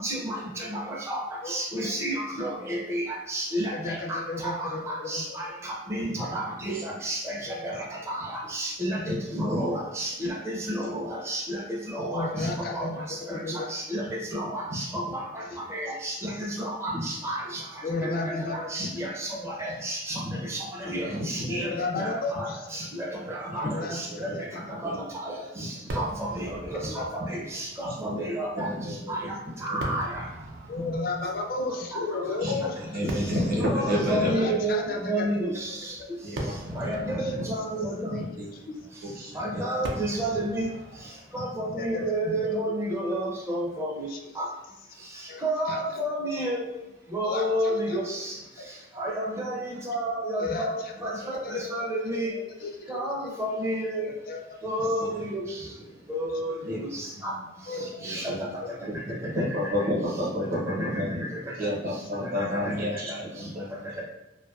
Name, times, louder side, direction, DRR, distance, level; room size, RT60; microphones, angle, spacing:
voice 1, 0.0-4.7 5.1-7.4 7.6-7.7 8.1-11.6 11.9-12.3 12.7-12.8 13.7-14.0 14.3-14.9 15.7-17.6 18.5-20.2 20.5-21.7 22.0-23.6 23.9-24.3 24.8-25.4 25.6-28.7 29.1-29.2 29.6-30.2 31.9-32.0 33.6-35.9 36.8-38.2 39.4-40.7 41.3-44.1 44.4-44.5 45.4-46.6 47.1-48.3 49.0-52.3 52.9-54.1 54.6-55.4 56.1-57.3 58.0-58.3 59.6-59.7 60.8-60.9 61.4-61.5 62.4-62.5 63.1-63.2, right 1 dB, 15° right, -3 dB, 0.4 m, -31 dB
voice 2, 1.4-1.9 3.7-5.5 7.5-7.6 12.1-13.7 17.8-18.9 19.4-19.7 21.4-22.6 23.6-24.6 26.7-27.2 30.7-33.0 34.3-35.3 37.2-37.3 38.7-38.8 41.8-41.9 44.1-44.2 45.3-45.4 45.7-45.8 47.2-47.5 47.9-48.0 48.6-48.7 50.4-50.9 51.3-51.7 52.3-53.3 54.3-54.6 57.7-58.0 59.1-59.2, left 3 dB, 55° left, 2 dB, 0.3 m, -33 dB
voice 3, 6.0-6.9 9.4-9.7 12.0-12.1 12.3-12.5 16.9-17.0 18.8-18.9 20.1-20.4 20.8-21.6 23.4-24.5 24.8-25.0 25.5-25.9 26.4-26.5 27.8-29.3 29.7-29.9 32.4-34.6 36.2-37.5 38.0-38.1 38.4-38.5 38.8-40.1 41.3-41.7 54.8-55.6 55.9-56.0 56.6-56.8 57.1-57.4 57.7-58.4 58.9-61.2 61.6-64.0, equal, 55° right, -4 dB, 0.8 m, -32 dB
Fireworks, 25.9-43.2, right 1 dB, 75° right, 0.4 m, -41 dB
2.5 x 2.3 x 2.3 m, 0.99 s
head